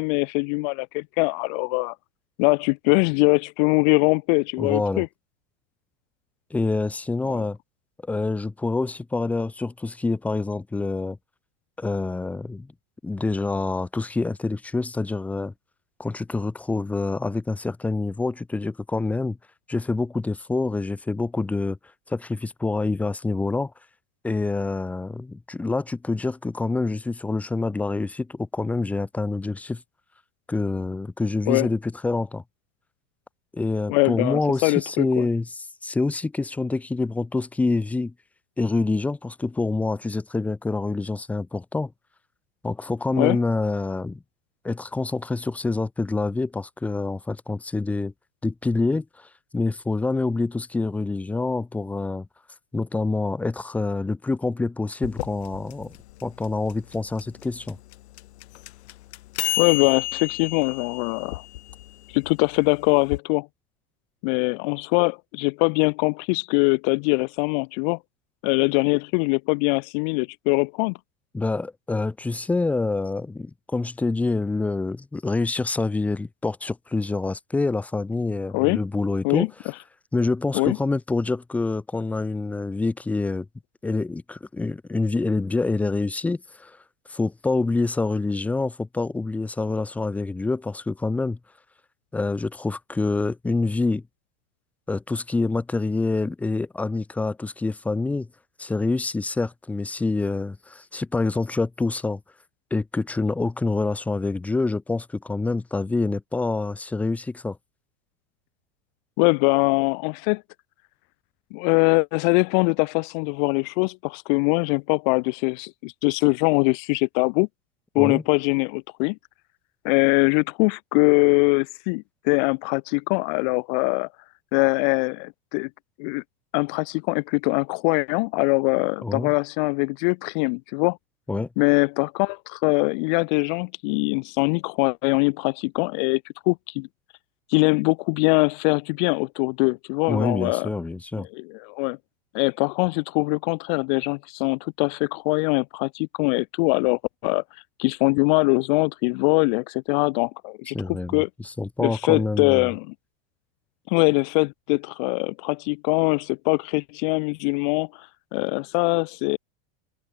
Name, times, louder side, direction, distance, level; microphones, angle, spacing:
voice 1, 0.0-1.9 2.4-5.1 7.3-7.4 31.5-31.7 33.9-35.3 43.2-43.4 59.6-61.4 62.1-63.5 64.2-68.0 68.4-71.0 78.5-78.8 79.2-79.5 80.5-80.8 109.2-110.4 111.5-117.5 117.9-119.2 119.8-124.1 124.5-125.7 126.0-126.2 126.5-131.0 131.6-136.2 136.5-136.9 137.5-140.7 141.3-142.0 142.3-147.4 147.8-150.8 151.1-151.3 151.8-152.9 153.9-158.1 158.3-159.4, left 36 dB, 45° left, 0.8 m, -22 dB
voice 2, 4.6-5.0 6.5-7.6 8.1-11.2 11.8-12.7 13.0-15.5 16.0-19.4 19.7-21.8 22.1-23.7 24.2-29.8 30.5-32.4 33.5-38.1 38.6-41.9 42.6-44.2 44.6-48.1 48.4-52.3 52.7-57.8 71.3-79.5 80.1-83.5 83.8-86.8 87.1-91.4 92.1-94.0 94.9-98.3 98.6-102.2 102.7-107.6 118.0-118.2 129.0-129.3 131.3-131.5 140.1-141.3 150.7-152.7, left 3 dB, 5° left, 0.5 m, -26 dB
sound 1, 55.0-63.2, left 16 dB, 85° left, 1.3 m, -32 dB
supercardioid pair, 160°, 32 cm